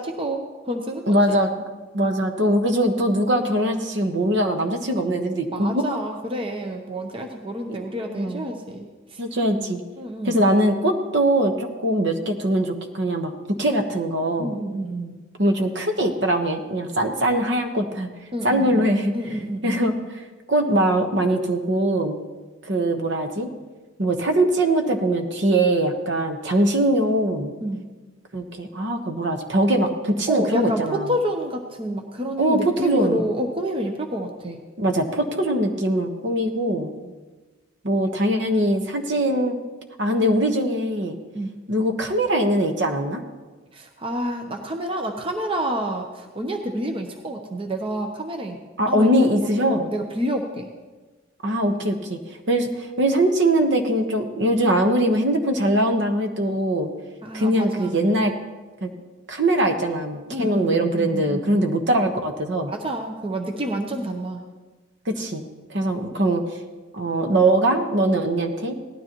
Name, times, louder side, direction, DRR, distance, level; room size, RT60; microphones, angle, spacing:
voice 1, 0.0-1.4 2.0-2.1 5.5-9.2 10.0-10.4 14.4-15.2 18.3-19.8 27.6-27.8 30.3-34.6 41.3-41.6 43.7-48.6 48.9-49.3 49.6-50.7 57.2-57.9 60.3-60.7 61.0-61.6 62.7-64.4, equal, 25° right, 3 dB, 0.8 m, -29 dB
voice 2, 1.1-1.5 1.9-6.0 8.0-8.4 9.2-9.8 10.2-14.6 15.4-18.1 18.4-20.0 20.5-22.2 22.6-23.5 24.0-27.5 28.3-31.1 32.4-33.3 34.8-36.9 37.8-39.6 40.0-41.2 41.7-43.2 48.8-49.8 51.4-52.2 52.5-56.9 57.3-58.3 58.8-58.9 59.3-62.7 65.1-65.4 65.7-66.4 66.9-68.7, right 1 dB, 60° right, 5 dB, 1.1 m, -22 dB
18.0 x 12.5 x 3.0 m, 1.3 s
head